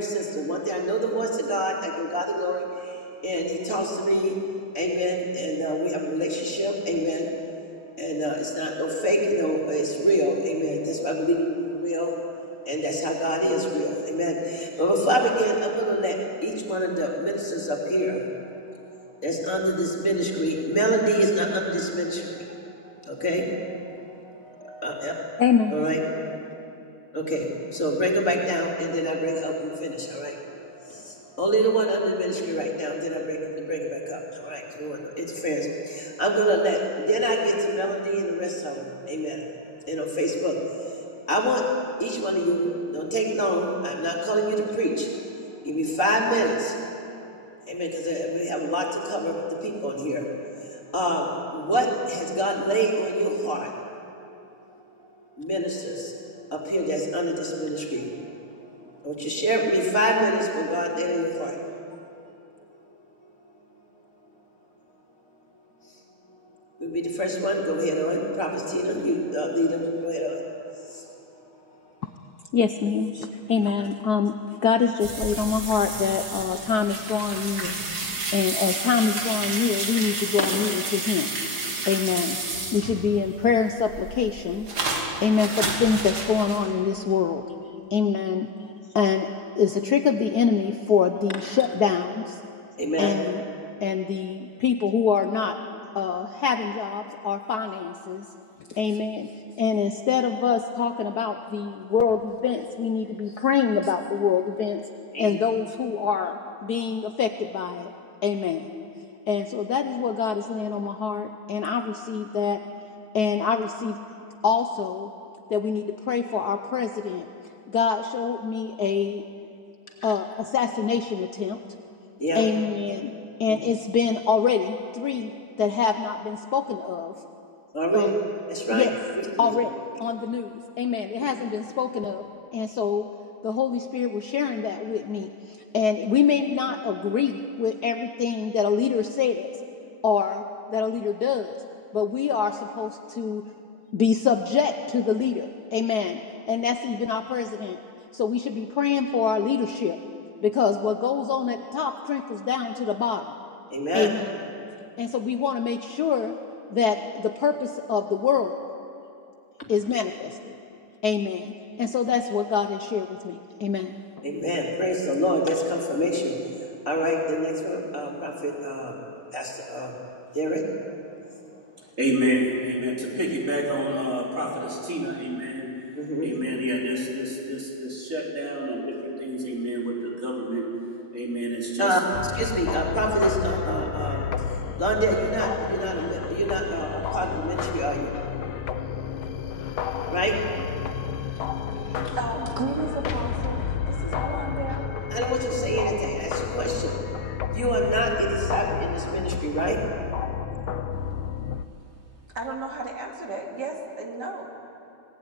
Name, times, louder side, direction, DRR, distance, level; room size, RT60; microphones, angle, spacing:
voice 1, 0.0-4.4 4.7-7.3 8.0-23.9 24.5-25.1 25.7-26.5 27.1-39.4 39.8-41.7 42.0-45.1 45.6-46.8 47.3-47.4 47.7-50.2 50.6-53.7 54.3-54.4 55.4-56.1 56.5-58.3 58.6-58.8 59.0-61.6 61.9-62.0 65.8-65.9 66.8-70.4 70.7-71.1 80.4-80.5 92.8-93.1 105.1-105.4 120.0-120.1 122.2-122.4 123.5-123.6 127.7-128.1 128.5-128.9 129.2-129.5 153.7-154.1 164.2-166.4 166.9-168.9 169.3-169.9 170.3-170.6 176.0-176.4 181.8-184.2 184.7-188.1 190.1-190.4 195.1-196.9 197.5-199.8, equal, 40° left, -1 dB, 3.7 m, -26 dB
voice 2, 25.4-25.8 72.5-74.3 74.6-77.8 78.3-81.3 81.9-82.4 82.7-84.7 85.2-87.4 87.9-88.5 88.9-89.3 89.6-92.4 93.0-93.4 93.8-95.6 95.9-98.3 98.7-99.3 99.6-104.8 105.2-107.9 108.2-108.7 109.3-112.6 113.1-114.0 114.4-115.1 115.5-117.3 117.7-119.2 120.0-121.6 122.3-123.1 123.4-125.3 125.6-127.1 127.9-128.1 128.7-128.9 129.4-129.7 130.0-132.2 132.5-133.1 133.4-139.5 140.0-140.4 140.7-141.6 141.9-143.4 143.9-146.2 146.5-147.8 148.1-150.0 150.4-153.3 153.9-154.3 155.0-156.3 156.7-158.6 159.7-160.5 161.0-164.2, left 7 dB, 60° left, 7 dB, 1.2 m, -25 dB
sound 1, 75.0-83.2 83.6-86.6, right 3 dB, 90° right, 3.8 m, -31 dB
voice 3, 172.0-175.7 176.2-180.7 181.1-182.0, equal, 40° right, -3 dB, 4.6 m, -28 dB
sound 2, 182.1-201.6, left 8 dB, 85° left, 1.8 m, -31 dB
voice 4, 191.7-194.9 196.7-196.8 202.3-204.5, right 3 dB, 55° right, 1 dB, 3.0 m, -33 dB
26.0 x 19.0 x 9.6 m, 2.7 s
omnidirectional pair, 2.2 m